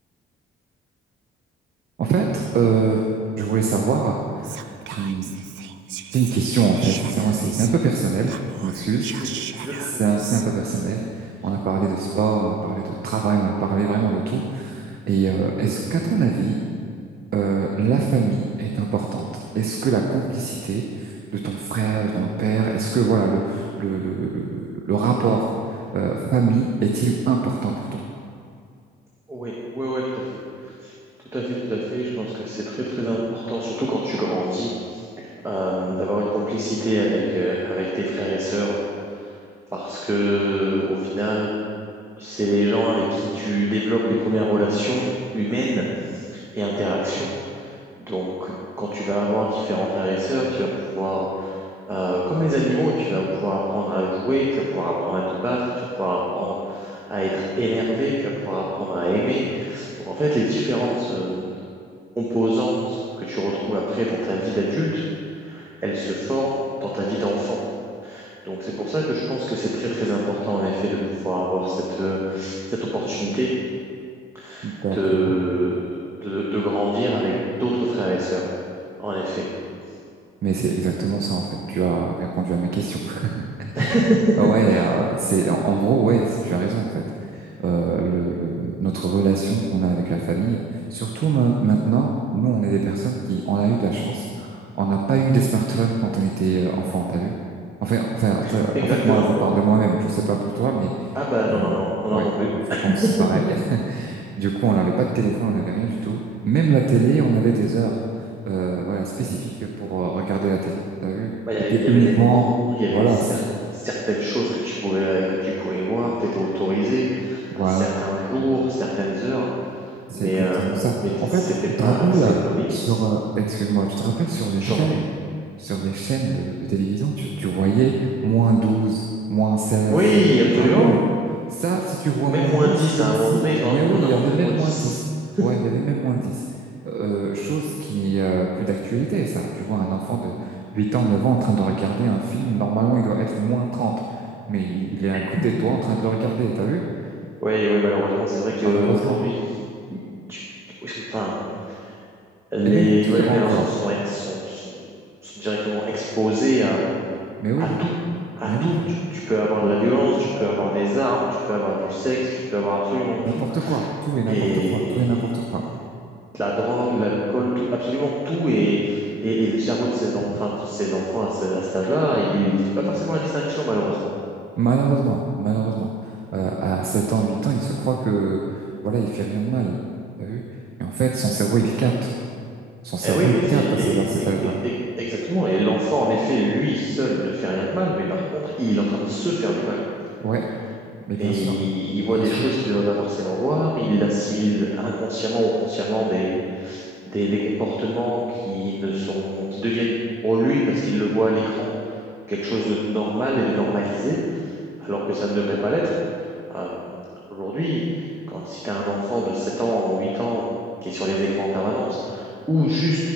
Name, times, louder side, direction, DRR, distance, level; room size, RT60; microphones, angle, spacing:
voice 1, 2.0-3.1 3.4-5.3 6.1-8.4 8.6-9.3 9.8-16.6 17.3-28.1 74.6-75.0 75.2-75.3 80.4-83.5 83.7-84.0 84.4-97.3 97.8-101.1 101.5-101.8 102.1-102.3 102.8-110.7 111.0-111.3 111.7-112.4 112.9-113.3 117.5-117.9 120.1-120.9 121.3-121.4 121.8-122.4 122.7-125.0 125.6-129.0 129.3-130.0 130.5-131.0 131.5-134.9 135.4-136.4 136.8-146.8 148.6-149.2 152.6-153.6 157.4-157.7 158.4-158.7 163.2-165.6 174.6-179.8 180.2-180.4 180.8-182.1 182.8-184.6 190.2-190.5 191.1-191.5 192.1-192.5, right 5 dB, 55° right, 2 dB, 0.9 m, -22 dB
Whispering, 4.4-8.0 8.2-10.5, right 12 dB, 85° right, 0.5 m, -36 dB
voice 2, 29.3-30.3 30.6-30.9 31.3-34.7 35.2-38.8 39.7-41.5 42.2-45.8 46.1-47.8 48.1-61.5 62.1-65.0 65.3-67.6 68.0-73.5 74.3-75.9 76.2-78.4 79.0-79.5 83.7-84.3 98.7-99.3 101.1-102.8 103.3-103.4 111.5-113.0 113.3-113.4 113.7-119.8 120.1-121.5 121.8-122.9 124.6-124.8 129.9-131.0 132.3-135.0 135.3-135.4 147.4-149.5 149.9-150.0 150.3-150.4 150.8-151.4 151.7-151.9 152.5-154.8 155.2-157.1 157.6-157.9 158.4-158.8 159.1-163.2 163.5-163.9 164.2-165.0 166.3-174.1 183.0-184.0 184.4-189.8 191.2-196.8 197.1-199.9 200.2-202.0 202.3-204.5 204.8-207.0 207.3-210.5 210.8-213.1, right 1 dB, 15° right, -4 dB, 1.6 m, -23 dB
14.5 x 6.1 x 4.8 m, 2.3 s
cardioid pair, 95°, 19 cm